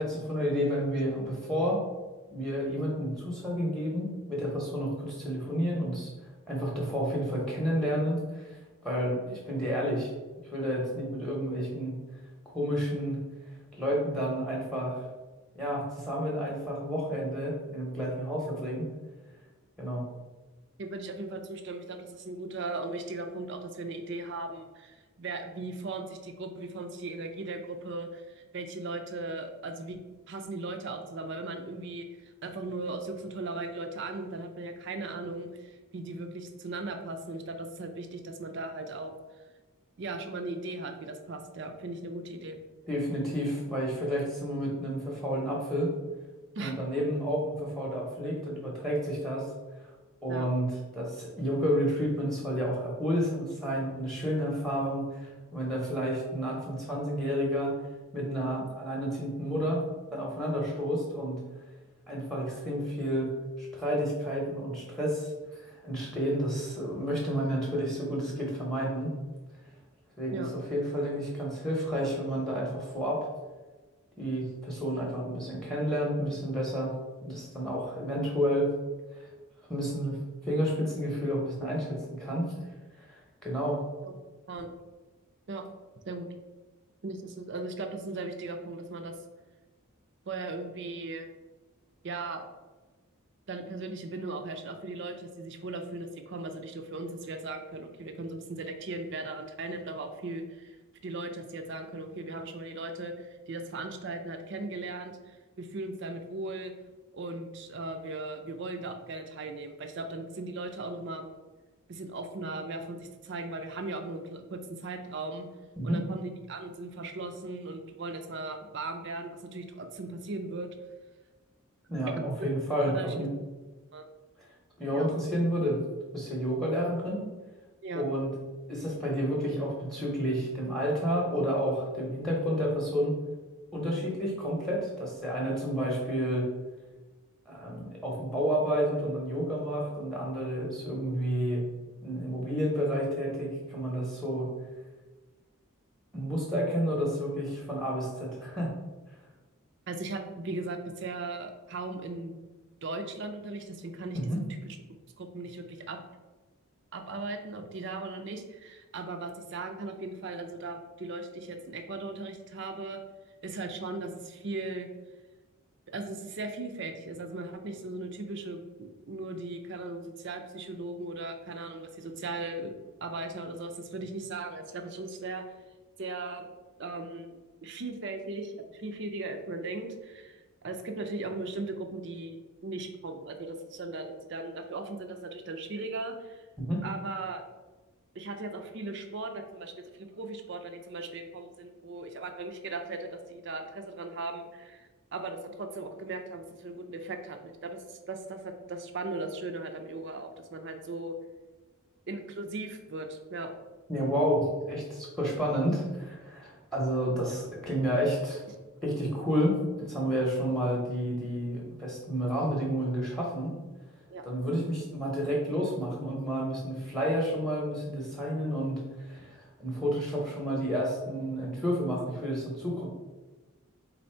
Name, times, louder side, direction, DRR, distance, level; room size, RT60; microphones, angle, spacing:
voice 1, 0.0-1.8 2.3-6.1 6.5-10.1 10.5-12.0 12.5-13.2 13.7-15.1 15.5-18.9 19.8-20.0 42.9-45.9 46.6-49.5 49.8-49.9 50.2-57.7 58.1-59.8 60.1-61.4 62.1-69.1 70.2-73.3 74.2-76.9 77.2-78.7 79.1-79.2 79.7-80.2 80.4-82.5 83.0-83.8 115.8-116.0 121.9-122.1 122.4-123.3 124.8-125.8 126.1-127.2 127.9-128.3 128.7-133.1 133.7-136.5 137.5-141.6 142.0-144.5 146.1-148.7 154.1-154.4 186.6-186.8 203.9-208.4 208.8-213.6 214.2-222.9, equal, ahead, -4 dB, 0.8 m, -30 dB
voice 2, 20.8-30.0 30.3-39.1 40.0-42.6 46.6-46.7 50.3-50.5 70.3-70.5 84.0-84.1 84.5-84.7 85.5-85.7 86.1-86.3 87.0-89.1 90.3-91.3 92.0-92.4 93.5-100.8 101.0-106.7 107.1-111.3 111.9-115.5 115.8-120.7 122.1-122.4 122.8-123.3 123.9-124.1 124.9-125.1 127.8-128.0 149.9-152.4 152.8-154.4 155.2-156.0 156.9-163.0 163.4-164.9 165.9-175.4 176.0-176.5 176.8-186.4 186.8-187.4 188.1-201.1 202.1-203.5 214.1-214.2, right 2 dB, 55° right, 6 dB, 0.5 m, -38 dB
4.0 x 2.7 x 4.3 m, 1.2 s
head